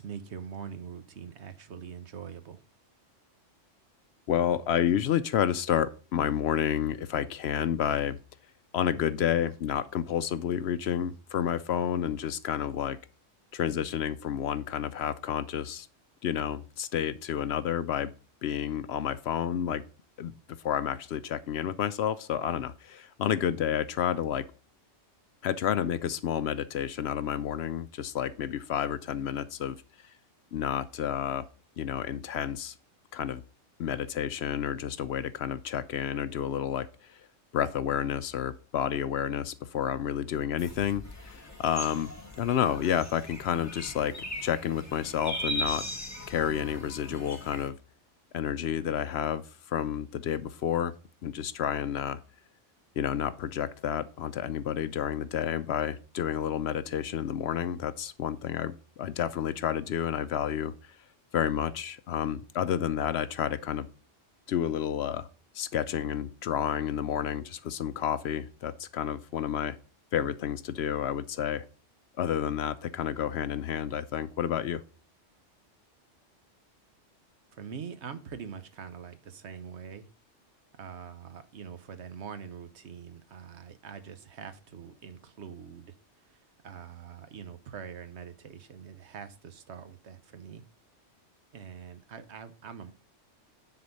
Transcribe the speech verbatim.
make your morning routine actually enjoyable? Well, I usually try to start my morning if I can by, on a good day, not compulsively reaching for my phone and just kind of like transitioning from one kind of half conscious, you know, state to another by being on my phone, like before I'm actually checking in with myself. So I don't know. On a good day, I try to like I try to make a small meditation out of my morning, just like maybe five or ten minutes of not, uh, you know, intense kind of meditation or just a way to kind of check in or do a little like breath awareness or body awareness before I'm really doing anything. Um, I don't know. Yeah, if I can kind of just like check in with myself and not carry any residual kind of energy that I have from the day before and just try and, uh, you know, not project that onto anybody during the day by doing a little meditation in the morning. That's one thing I, I definitely try to do and I value very much. Um, other than that, I try to kind of do a little uh, sketching and drawing in the morning just with some coffee. That's kind of one of my favorite things to do, I would say. Other than that, they kind of go hand in hand, I think. What about you? For me, I'm pretty much kind of like the same way. Uh, you know, for that morning routine, I I just have to include, uh, you know, prayer and meditation. It has to start with that for me. And I, I I'm a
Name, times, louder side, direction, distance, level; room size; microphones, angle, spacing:
voice 1, 0.0-2.6 77.5-80.1 80.8-90.6 91.5-92.9, right 7 dB, 65° right, 1.1 m, -44 dB
voice 2, 4.3-8.2 8.7-13.0 13.5-15.9 16.2-18.1 18.4-19.8 20.2-20.3 20.6-24.4 25.4-29.7 30.5-31.4 31.8-32.7 33.1-33.4 33.8-36.9 37.5-42.1 42.4-44.1 44.4-45.8 46.3-47.7 48.3-49.4 49.7-50.9 51.2-52.2 53.0-60.7 61.3-63.9 64.5-65.3 65.5-69.8 70.1-71.7 72.2-74.8, left 9 dB, 65° left, 0.8 m, -30 dB
sound 1, 40.6-47.7, equal, 15° left, 1.2 m, -39 dB
9.6 x 4.2 x 5.3 m
omnidirectional pair, 1.3 m